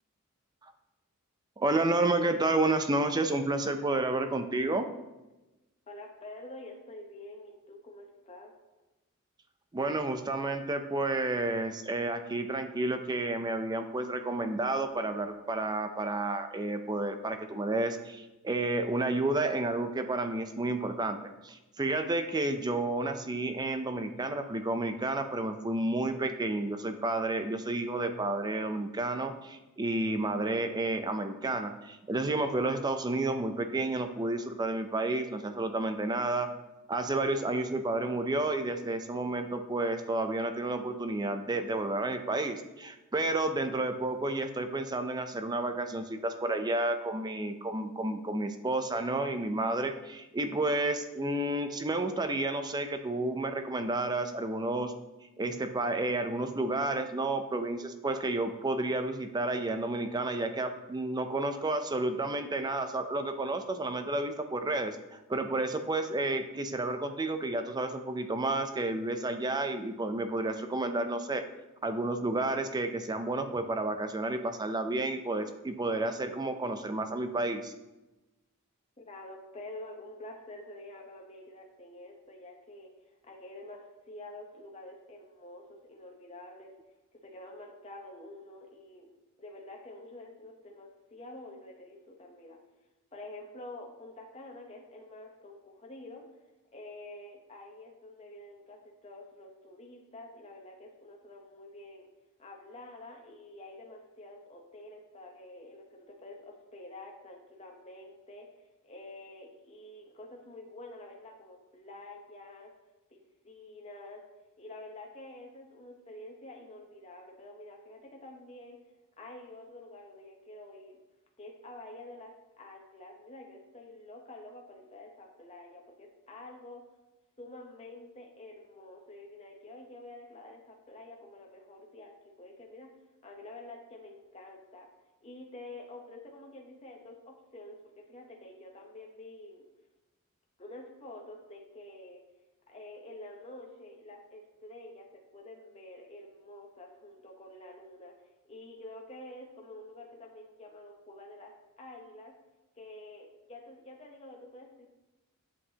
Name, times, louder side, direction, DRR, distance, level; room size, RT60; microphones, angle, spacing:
voice 1, 1.6-4.9 9.7-21.2 21.4-36.5 36.9-54.9 55.4-71.4 71.8-77.7, right 2 dB, 20° right, 8 dB, 0.5 m, -31 dB
voice 2, 5.9-8.5 79.0-86.7 87.2-89.1 89.4-92.6 93.1-96.2 96.7-102.1 102.4-112.7 113.1-114.2 114.6-118.8 119.2-121.0 121.4-126.8 127.4-132.1 132.4-132.9 133.2-134.9 135.2-139.7 140.6-142.2 142.7-148.1 148.4-151.5 151.8-152.3 152.7-154.9, left 2 dB, 30° left, 0 dB, 0.9 m, -48 dB
8.2 x 7.5 x 2.9 m, 1.0 s
head